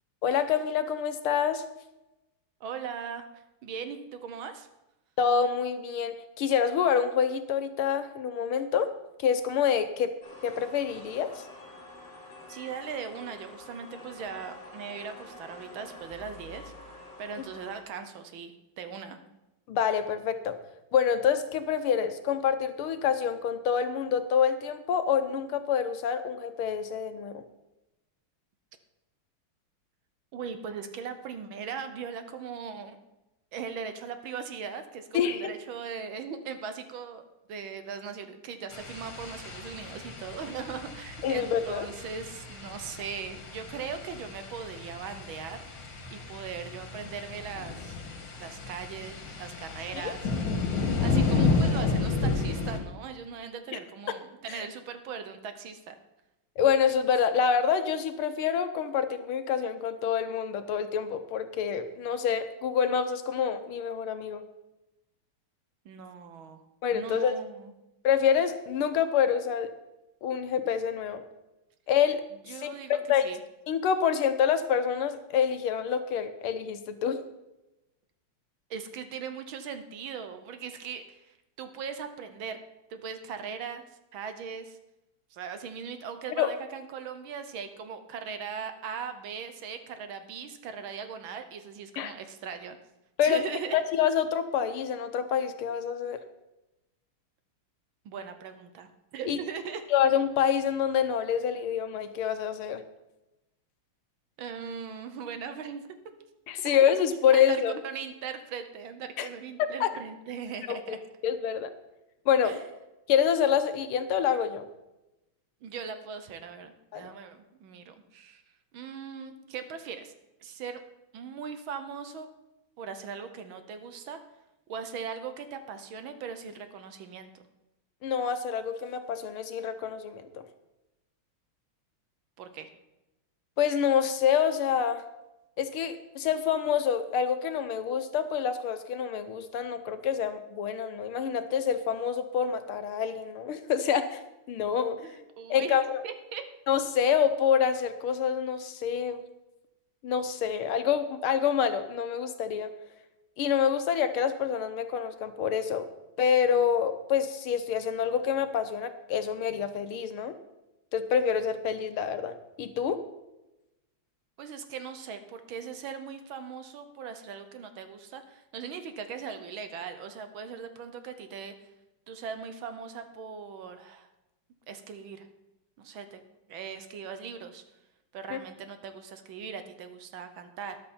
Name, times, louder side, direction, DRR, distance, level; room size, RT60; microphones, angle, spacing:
voice 1, 0.2-1.6 5.2-8.9 9.2-10.2 10.4-11.4 19.7-20.6 20.9-27.4 35.1-35.5 41.2-41.9 49.9-50.1 56.6-64.4 66.8-67.3 68.0-69.7 70.2-71.2 71.9-72.2 72.6-73.3 73.7-77.3 86.4-86.5 92.0-92.1 93.2-93.4 93.7-96.2 99.3-99.4 99.9-102.8 106.5-107.7 109.2-109.3 109.6-109.9 110.7-111.7 112.3-112.6 113.1-114.7 116.9-117.1 128.0-130.4 133.6-135.0 135.6-144.2 144.5-145.0 145.5-145.8 146.7-149.2 150.0-152.7 153.4-155.9 156.2-160.3 160.9-163.0 178.3-178.4, left 8 dB, 80° left, 10 dB, 1.7 m, -27 dB
voice 2, 2.6-4.7 12.5-16.7 17.2-18.5 18.8-19.2 30.3-33.0 33.5-45.6 46.1-48.0 48.4-50.3 50.6-50.7 51.0-55.9 65.8-66.6 66.9-67.7 72.5-73.4 78.7-82.6 82.9-83.8 84.1-84.8 85.3-92.8 93.2-93.8 98.0-99.8 104.4-105.9 106.6-106.8 107.3-111.0 112.4-112.6 115.6-118.4 118.7-120.1 120.4-120.8 121.1-122.3 122.8-124.2 124.7-127.4 132.4-132.7 145.0-146.4 164.4-171.5 172.1-174.1 174.7-175.3 175.8-176.2 176.5-177.6 178.1-180.8, right 6 dB, 70° right, 9 dB, 1.6 m, -39 dB
sound 1, 10.2-17.8, left 1 dB, 25° left, 3.4 m, -47 dB
sound 2, 38.7-52.8, left 4 dB, 60° left, 2.4 m, -32 dB
13.0 x 11.0 x 4.3 m, 0.96 s
omnidirectional pair, 2.4 m